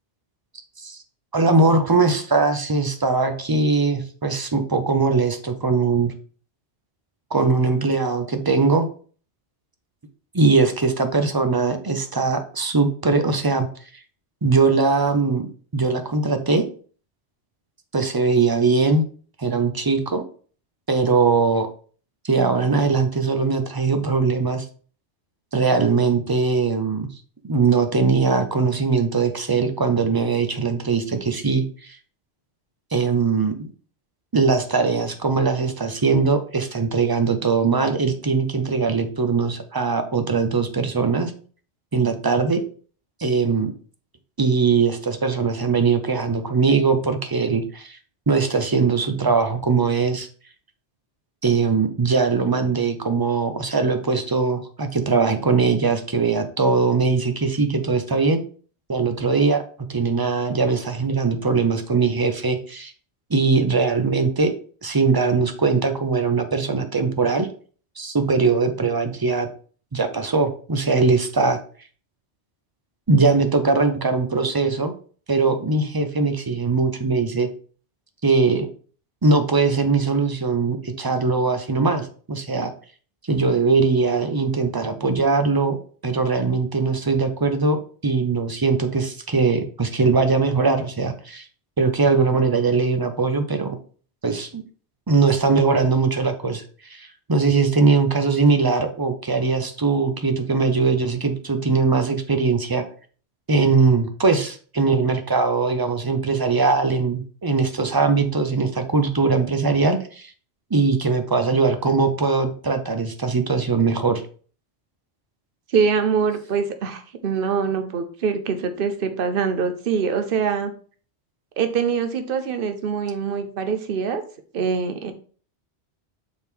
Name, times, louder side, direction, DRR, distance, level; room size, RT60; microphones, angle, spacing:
voice 1, 1.3-6.1 7.3-8.9 10.3-13.7 14.4-15.4 15.7-16.6 17.9-19.0 19.4-20.2 20.9-21.7 22.2-24.6 25.5-27.1 27.4-32.0 32.9-33.7 34.3-41.3 41.9-42.6 43.2-43.7 44.4-48.0 48.3-50.3 51.4-58.4 58.9-59.6 59.9-62.9 63.3-64.5 64.8-67.5 68.0-69.5 69.9-71.6 73.1-74.9 75.3-77.5 78.2-78.7 79.2-82.7 83.3-85.8 86.0-91.5 91.8-93.7 94.2-94.6 95.1-102.8 103.5-110.3 110.7-114.2, right 4 dB, 25° right, 8 dB, 0.5 m, -21 dB
voice 2, 115.7-120.7 121.6-124.2 124.5-125.1, right 6 dB, 55° right, 8 dB, 0.9 m, -24 dB
6.3 x 4.5 x 3.6 m, 0.42 s
omnidirectional pair, 1.2 m